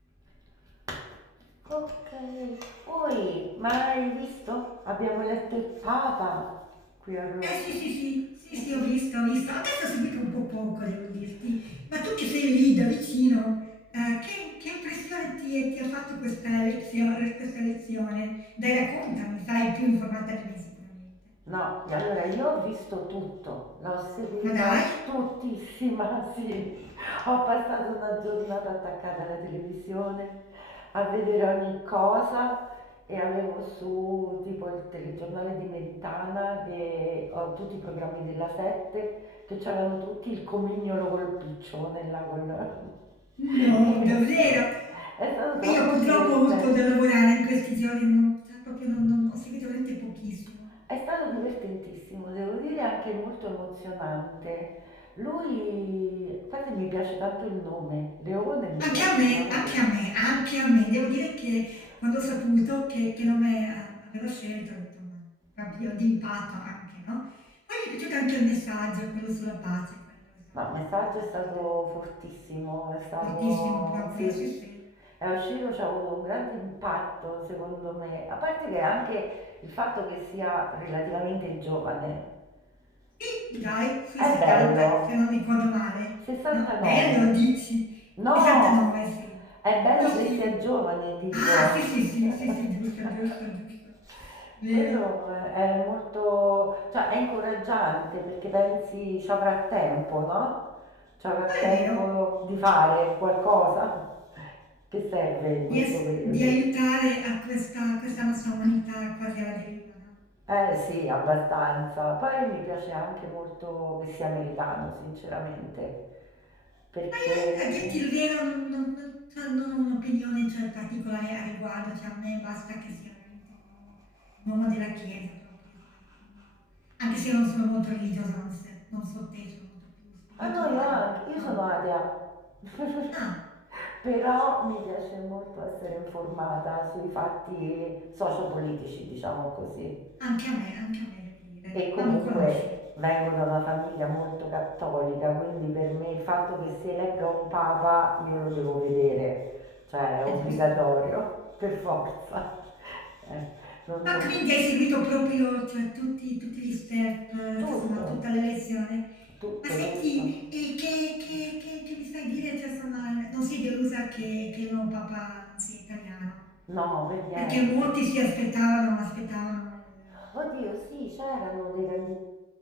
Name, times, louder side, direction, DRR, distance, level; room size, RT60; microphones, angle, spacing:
voice 1, 1.6-6.5 7.1-7.8 8.5-8.8 21.5-24.8 25.1-32.8 33.1-42.9 43.5-43.7 44.0-44.5 44.9-46.7 50.9-59.0 59.3-59.5 70.5-74.4 75.0-82.3 84.2-85.1 86.3-87.2 88.2-88.8 89.6-91.8 92.2-92.6 93.3-93.4 94.1-100.6 101.2-104.1 104.3-104.5 104.9-106.5 110.5-116.0 116.9-118.0 130.4-132.1 132.6-133.2 133.7-140.0 141.7-142.6 143.0-149.4 149.9-154.3 157.6-158.2 159.4-160.3 166.7-167.9 170.1-172.1, equal, 20° right, -2 dB, 0.6 m, -29 dB
voice 2, 7.4-13.5 13.9-18.3 18.6-21.1 24.4-24.9 43.4-45.0 45.6-50.7 58.8-65.2 65.6-67.2 67.7-70.4 73.2-74.8 83.2-86.1 86.5-87.9 88.3-89.4 90.0-90.5 91.3-93.7 94.6-95.0 101.5-102.0 105.7-105.9 106.2-110.1 117.1-123.9 124.4-125.5 126.4-126.5 127.0-131.0 131.4-131.6 133.1-133.3 140.2-142.5 150.3-150.5 154.0-159.0 159.6-166.4 167.4-170.3, left 1 dB, 50° left, -3 dB, 0.7 m, -28 dB
2.7 x 2.2 x 3.6 m, 1.1 s
head